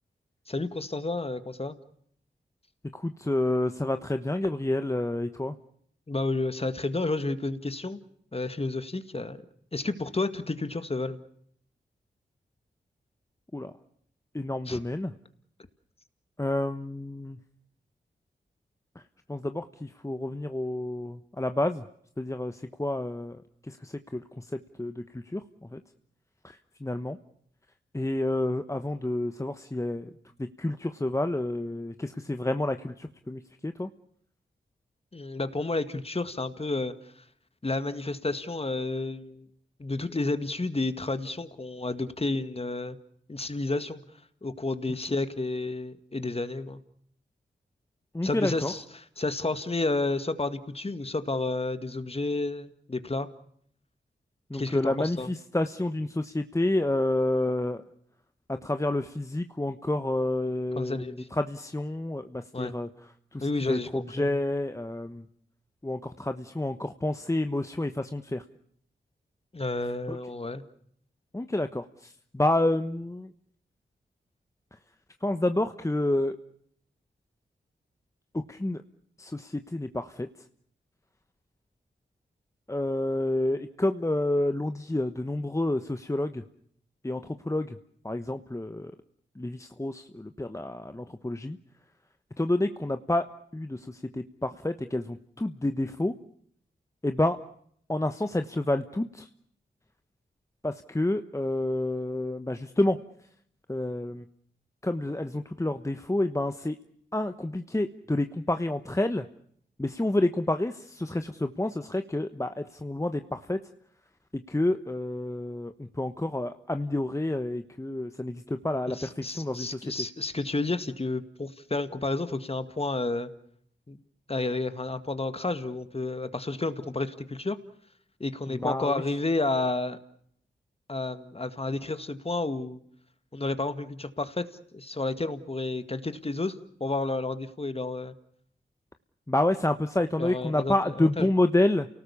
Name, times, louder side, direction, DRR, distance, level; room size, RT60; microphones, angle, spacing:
voice 1, 0.5-1.8 6.1-8.0 8.3-9.4 9.7-11.2 14.7-14.8 35.1-36.9 37.6-39.5 39.8-43.0 43.3-44.0 44.4-46.8 48.2-48.8 49.2-53.3 54.5-55.3 60.8-61.3 62.5-62.7 63.4-64.3 69.5-70.6 118.9-123.3 123.9-124.0 124.3-127.6 128.2-130.0 130.9-132.8 133.3-134.5 134.7-136.6 136.8-138.1 140.2-141.3, left 2 dB, 30° left, 11 dB, 2.0 m, -31 dB
voice 2, 2.9-5.5 13.5-13.7 14.3-15.1 16.4-17.4 18.9-19.0 19.3-21.9 22.2-25.8 26.4-27.2 27.9-30.1 30.4-33.9 48.1-48.7 54.5-57.8 58.5-62.9 63.3-65.3 65.8-68.4 70.1-70.2 71.3-73.3 75.2-76.4 78.3-78.8 79.2-80.3 82.7-86.4 87.0-87.8 88.0-88.9 89.3-91.6 92.4-93.2 93.5-96.1 97.0-97.4 97.9-99.3 100.6-103.0 103.7-104.3 104.8-106.8 107.1-109.2 109.8-113.6 114.3-119.9 128.5-129.0 139.3-141.9, left 1 dB, 15° left, 8 dB, 1.2 m, -29 dB
29.0 x 18.5 x 7.1 m, 0.66 s
cardioid pair, 45°, 19 cm